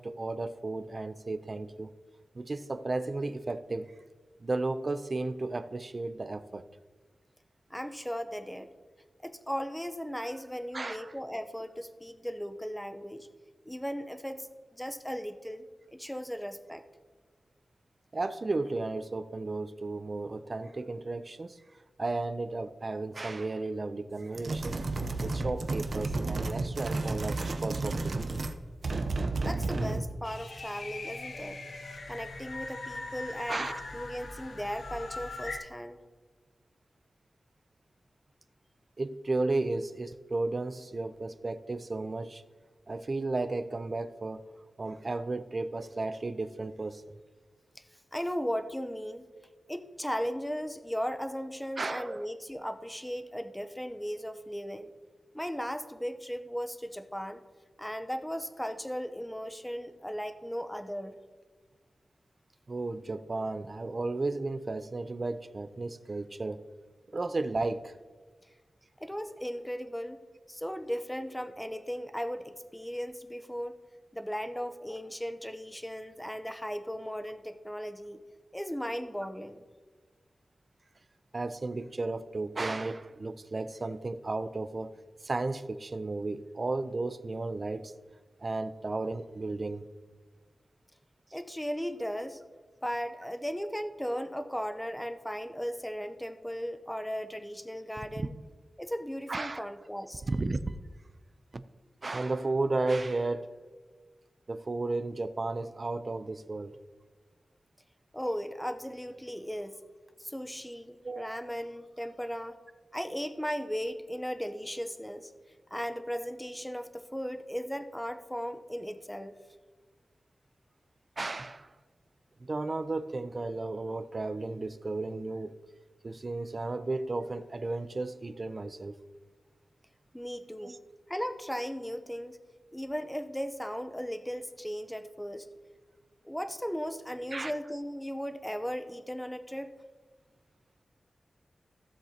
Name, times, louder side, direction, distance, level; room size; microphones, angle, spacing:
voice 1, 0.0-1.9 2.3-3.9 4.4-6.6 10.7-11.1 18.1-21.6 22.0-24.8 25.2-28.1 33.5-33.8 39.0-42.4 42.9-44.4 44.8-47.0 51.8-52.3 62.7-66.6 67.1-67.9 81.3-85.0 85.2-87.9 88.4-89.9 99.3-99.6 100.3-100.8 101.5-101.6 102.0-103.5 104.5-106.8 111.0-111.5 121.2-121.7 122.4-125.6 126.0-128.9 130.6-130.8 137.3-137.5, right 3 dB, 40° right, 0.5 m, -34 dB
voice 2, 7.7-8.7 9.2-13.3 13.6-15.6 15.9-16.8 29.4-31.6 32.1-33.6 33.9-36.0 48.1-49.2 49.7-54.9 55.3-57.4 57.8-61.2 69.0-70.2 70.5-73.8 74.1-78.2 78.5-79.6 91.3-92.4 92.8-98.3 98.8-100.2 108.1-109.8 110.2-112.6 112.9-115.3 115.7-119.4 130.1-130.8 131.1-132.4 132.7-135.5 136.2-139.7, equal, 5° left, 0.7 m, -36 dB
Trying to open a locked door, 24.3-28.6 28.8-30.1, right 3 dB, 60° right, 0.9 m, -32 dB
sound 1, 30.2-35.6, left 2 dB, 80° left, 1.5 m, -41 dB
16.0 x 7.3 x 2.9 m
wide cardioid pair, 95°, 0 cm